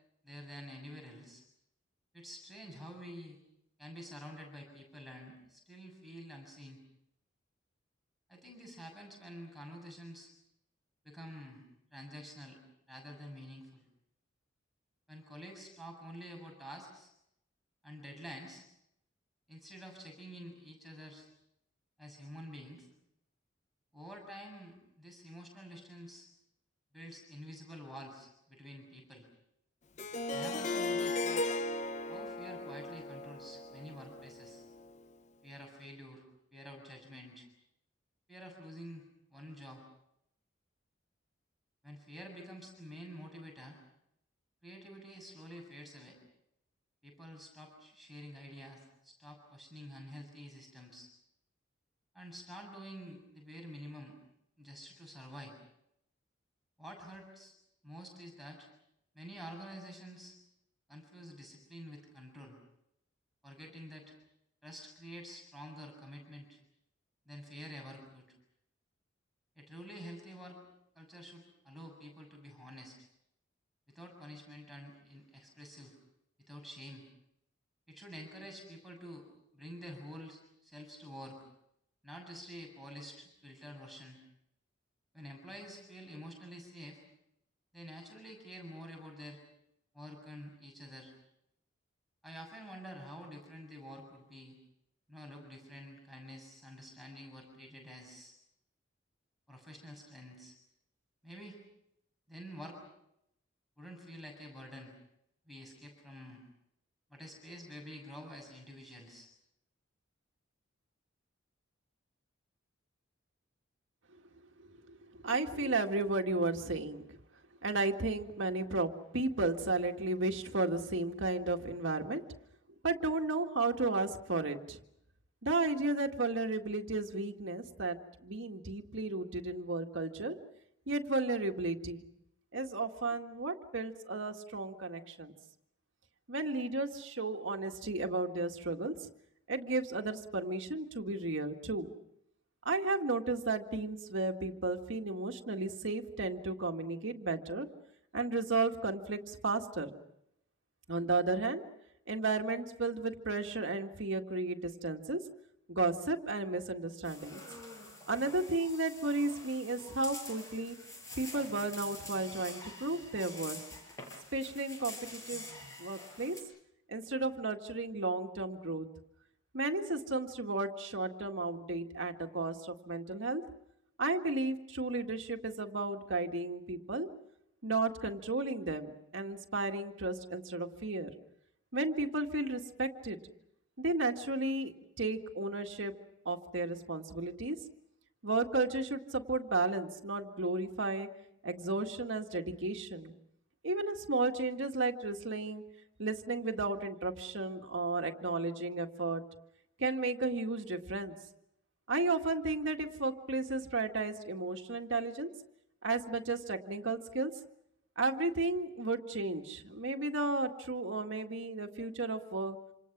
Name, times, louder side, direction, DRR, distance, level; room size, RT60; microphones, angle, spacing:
voice 1, 0.2-1.4 2.1-3.4 3.8-6.8 8.3-10.3 11.0-11.6 11.9-12.6 12.9-13.8 15.1-17.1 17.8-18.7 19.5-21.3 22.0-22.9 23.9-26.3 26.9-29.3 30.3-31.5 32.1-34.6 35.4-36.2 36.5-37.5 38.3-39.0 39.3-39.8 41.8-43.8 44.6-46.2 47.0-51.1 52.1-54.1 54.6-55.6 56.8-57.5 57.8-58.7 59.1-60.3 60.9-62.6 63.4-64.1 64.6-66.6 67.2-68.3 69.6-70.6 70.9-73.0 73.9-76.0 76.4-77.1 77.9-79.3 79.5-81.4 82.0-84.2 85.1-87.0 87.7-89.4 89.9-91.1 92.2-94.6 95.1-98.3 99.5-100.6 101.2-101.6 102.3-102.8 103.8-104.9 105.5-106.4 107.1-109.3, equal, ahead, 0 dB, 6.8 m, -49 dB
Harp, 30.0-34.9, left 2 dB, 35° left, 0.9 m, -37 dB
voice 2, 114.9-117.2 117.6-122.2 122.8-124.8 125.4-130.4 130.9-132.0 132.5-135.3 136.3-139.1 139.5-141.9 142.6-147.7 148.1-149.9 150.9-151.6 152.1-155.2 155.7-157.4 158.1-160.8 161.1-163.6 164.3-165.4 165.8-166.4 166.9-168.9 169.5-173.4 174.0-177.1 177.6-181.1 181.7-183.2 183.8-184.7 185.0-185.9 186.2-187.6 188.2-191.1 191.4-193.1 193.6-195.6 196.0-199.2 199.8-201.1 201.9-205.3 205.8-207.3 208.0-212.6, right 3 dB, 75° right, 4 dB, 1.8 m, -33 dB
sound 1, 157.0-166.4, left 2 dB, 15° left, 6.3 m, -47 dB
27.5 x 27.0 x 6.0 m, 0.79 s
head